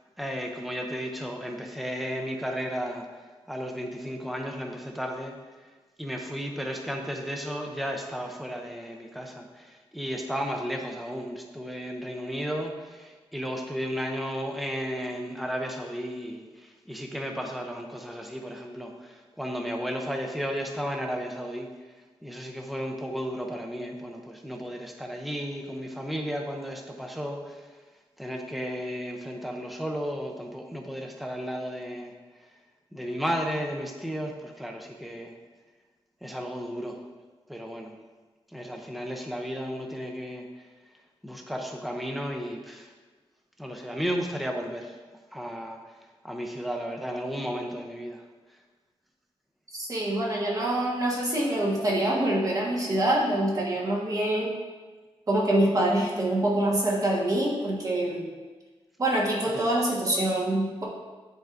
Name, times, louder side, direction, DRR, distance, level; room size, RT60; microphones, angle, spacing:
voice 1, 0.2-5.4 6.0-21.7 22.2-27.7 28.2-32.1 32.9-35.3 36.2-37.0 37.5-38.0 38.5-40.5 41.2-42.9 43.6-45.0 45.3-45.8 46.2-48.3 59.5-59.7, equal, ahead, 2 dB, 0.6 m, -34 dB
voice 2, 49.7-54.6 55.3-58.3 59.0-60.8, right 1 dB, 35° right, -3 dB, 1.4 m, -25 dB
9.8 x 4.6 x 2.6 m, 1.3 s
wide cardioid pair, 150°, 10 cm